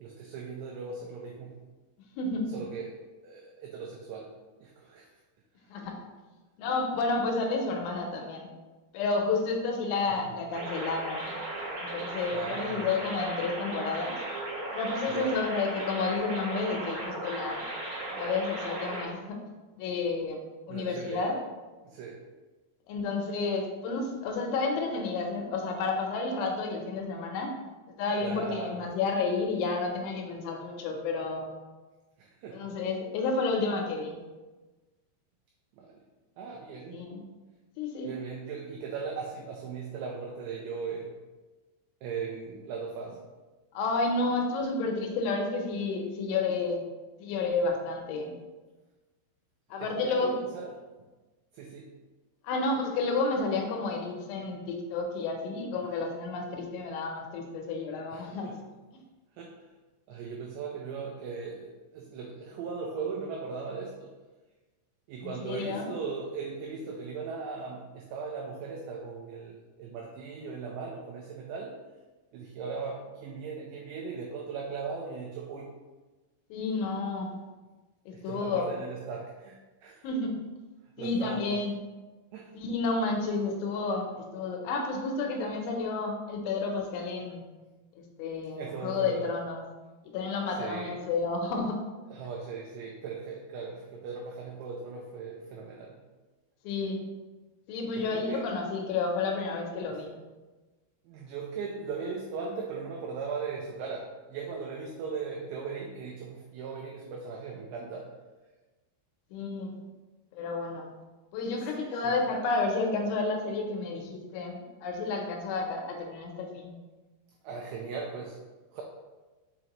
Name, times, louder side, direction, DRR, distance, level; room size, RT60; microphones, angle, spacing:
voice 1, 0.0-1.6 2.5-3.0 3.2-4.3 4.6-5.1 10.1-10.3 12.3-12.9 15.1-15.4 20.7-21.4 21.8-22.2 28.2-28.9 32.2-32.7 35.7-36.0 36.4-37.0 38.0-41.2 42.0-43.3 49.8-50.7 51.5-51.9 58.1-58.6 59.3-59.7 60.1-64.1 65.1-71.8 72.3-75.7 78.1-80.1 81.0-81.5 82.3-82.6 88.6-89.3 90.6-91.0 92.1-95.9 98.0-98.5 100.1-100.2 101.1-108.2 111.6-112.1 117.4-118.4 118.7-118.8, right 5 dB, 90° right, 0 dB, 2.4 m, -38 dB
voice 2, 2.1-2.5 5.7-6.0 6.6-8.5 8.9-11.4 11.7-14.2 14.7-17.6 18.1-19.4 19.8-21.4 22.9-27.5 28.0-31.6 32.5-34.2 36.9-37.3 37.8-38.2 43.7-46.9 47.2-48.4 49.7-50.4 52.4-58.5 65.2-65.9 76.5-77.4 78.1-78.7 80.0-80.4 81.0-81.7 82.5-87.4 88.0-89.6 90.0-91.8 96.6-97.0 97.7-100.2 109.3-109.8 110.3-110.9 111.3-116.8, left 3 dB, 80° left, 2 dB, 2.9 m, -31 dB
sound 1, 10.5-19.0, right 1 dB, 60° right, 2.4 m, -36 dB
6.4 x 5.1 x 2.9 m, 1.2 s
omnidirectional pair, 5.8 m